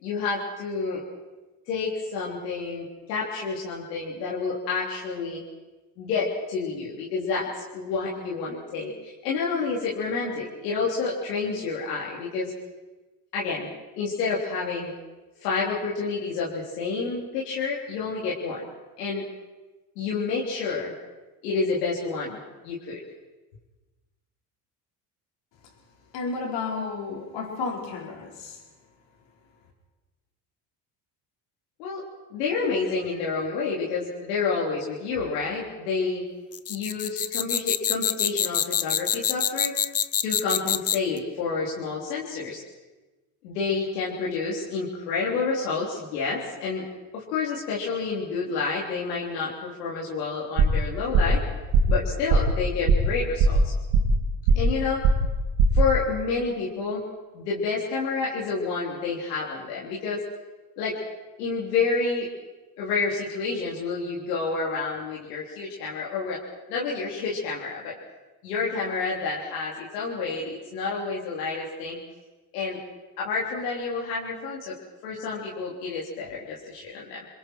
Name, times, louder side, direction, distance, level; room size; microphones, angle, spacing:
voice 1, 0.0-1.0 1.7-5.4 6.0-12.5 13.3-14.9 15.4-18.6 19.0-19.2 20.0-20.9 21.4-22.4 22.6-23.0 31.8-32.0 32.3-36.2 36.7-39.7 40.2-42.6 43.4-46.8 47.1-51.4 51.9-53.7 54.5-55.0 55.7-57.0 57.3-60.2 60.8-60.9 61.4-62.3 62.8-66.4 66.7-67.9 68.4-72.0 72.5-72.8 73.2-74.7 75.0-77.3, left 4 dB, 90° left, 3.6 m, -29 dB
voice 2, 26.1-28.6, left 4 dB, 65° left, 5.0 m, -32 dB
sound 1, 36.5-41.2, left 9 dB, 30° left, 0.8 m, -25 dB
sound 2, 50.6-50.9 51.1-51.4 51.7-52.0 52.3-52.6 52.9-53.1 53.4-54.2 54.5-54.8 55.0-55.3 55.6-55.9, right 3 dB, 80° right, 4.7 m, -19 dB
30.0 x 22.0 x 4.6 m
hypercardioid pair, 70°, 47 cm